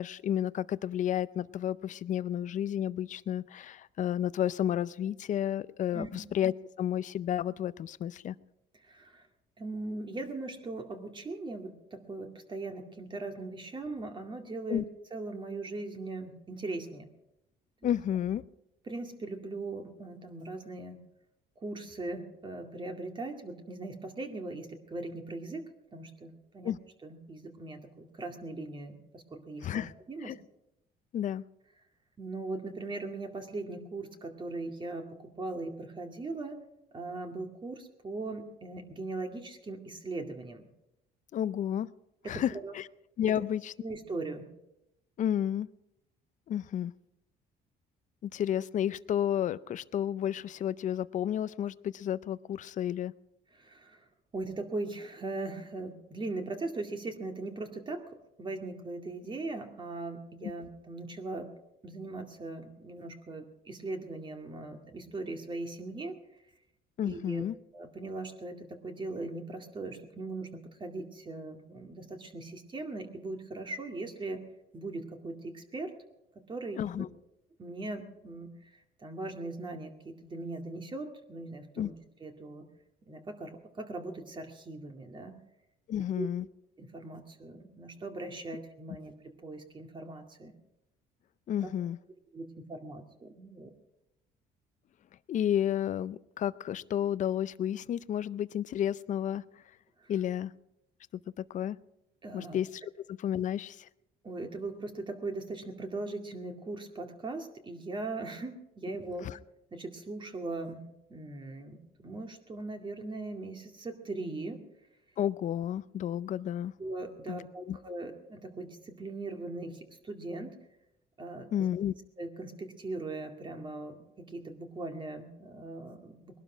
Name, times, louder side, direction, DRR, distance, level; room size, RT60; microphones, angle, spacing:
voice 1, 0.0-8.4 14.7-14.8 17.8-18.4 26.6-26.8 29.6-29.9 30.2-30.4 31.1-31.4 41.3-41.9 42.3-42.9 43.2-43.7 45.2-45.7 46.5-46.9 48.2-53.1 60.4-60.5 67.0-67.6 76.7-77.1 81.8-81.9 85.9-86.5 91.5-92.0 95.3-99.4 100.1-100.5 101.4-101.8 102.3-102.8 103.1-103.9 109.2-109.4 115.2-116.7 117.3-117.4 117.7-117.8 121.5-121.9, left 10 dB, 50° left, 17 dB, 0.5 m, -31 dB
voice 2, 8.8-9.3 9.6-14.8 15.1-17.1 18.9-21.0 21.6-25.6 25.9-26.7 27.0-29.8 30.1-30.3 32.2-36.6 36.9-40.7 42.2-42.7 43.3-43.4 43.8-44.5 53.5-54.1 54.3-58.0 58.4-61.5 61.8-66.1 67.0-67.4 67.7-74.4 74.7-75.9 76.4-76.8 77.6-81.9 82.2-82.6 83.1-85.4 86.2-86.3 86.8-89.1 89.4-90.5 91.6-91.7 92.3-93.7 100.0-100.1 102.2-102.6 104.2-109.3 109.7-110.8 111.1-114.6 116.8-120.6 121.2-121.5 122.2-126.4, right 2 dB, 30° right, 4 dB, 2.2 m, -39 dB
20.5 x 12.0 x 5.1 m, 0.86 s
cardioid pair, 110°, 17 cm